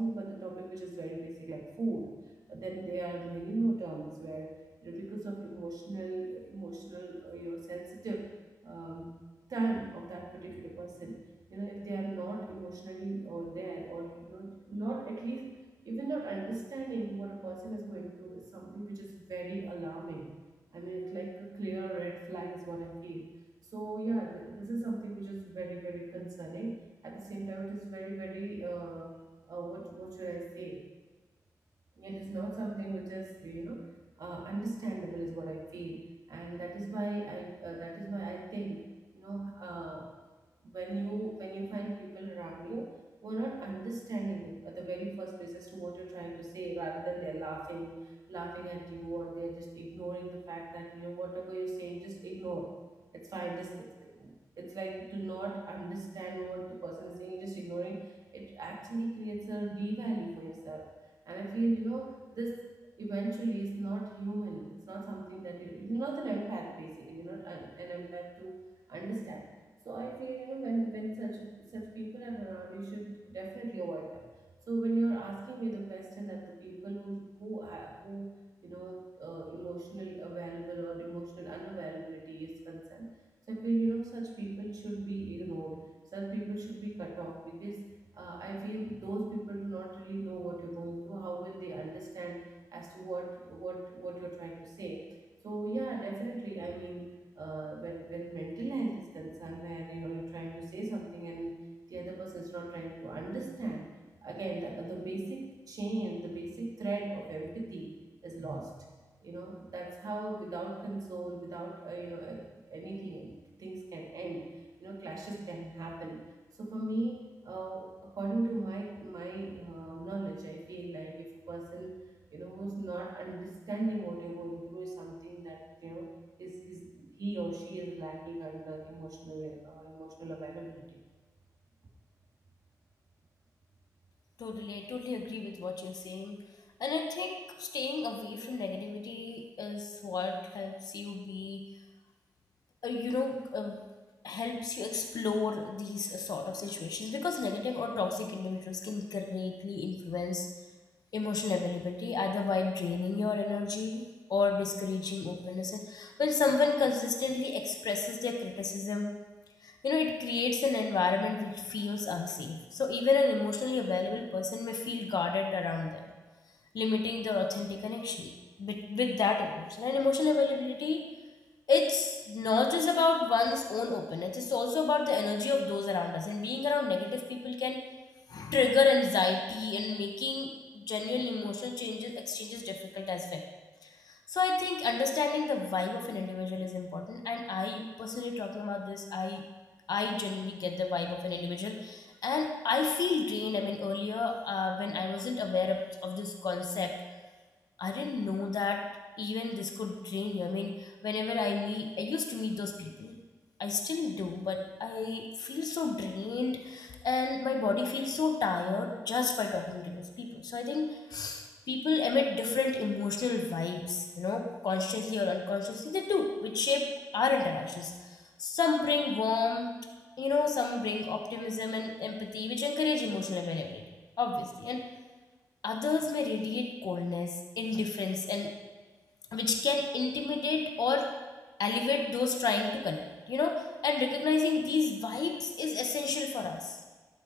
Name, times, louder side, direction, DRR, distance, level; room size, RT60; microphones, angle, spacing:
voice 1, 0.0-2.1 2.5-8.3 8.6-9.1 9.5-11.2 11.5-15.6 15.8-20.3 20.7-23.3 23.7-29.2 29.5-30.8 32.0-33.9 34.2-38.9 39.1-40.1 40.6-42.9 43.2-52.7 53.1-60.9 61.3-62.7 63.0-68.6 68.9-69.5 69.8-74.3 74.7-78.3 78.6-83.1 83.5-85.8 86.1-87.8 88.1-92.4 92.7-95.0 95.4-97.1 97.4-101.5 101.9-103.9 104.2-108.8 109.2-116.3 116.6-122.0 122.3-126.1 126.4-131.0, right 2 dB, 75° right, 0 dB, 2.6 m, -38 dB
voice 2, 134.4-136.4 136.8-141.6 142.8-143.8 144.2-150.5 151.1-154.0 154.3-159.1 159.6-166.0 166.7-168.3 168.6-171.0 171.7-177.8 178.3-183.4 183.8-189.4 189.9-196.9 197.8-198.8 199.2-203.1 203.6-216.9 217.1-219.7 220.2-223.8 224.2-224.8 225.6-228.5 229.3-231.1 231.6-236.8, left 4 dB, 85° left, 5 dB, 1.2 m, -31 dB
12.5 x 11.0 x 4.7 m, 1.3 s
wide cardioid pair, 110°, 6 cm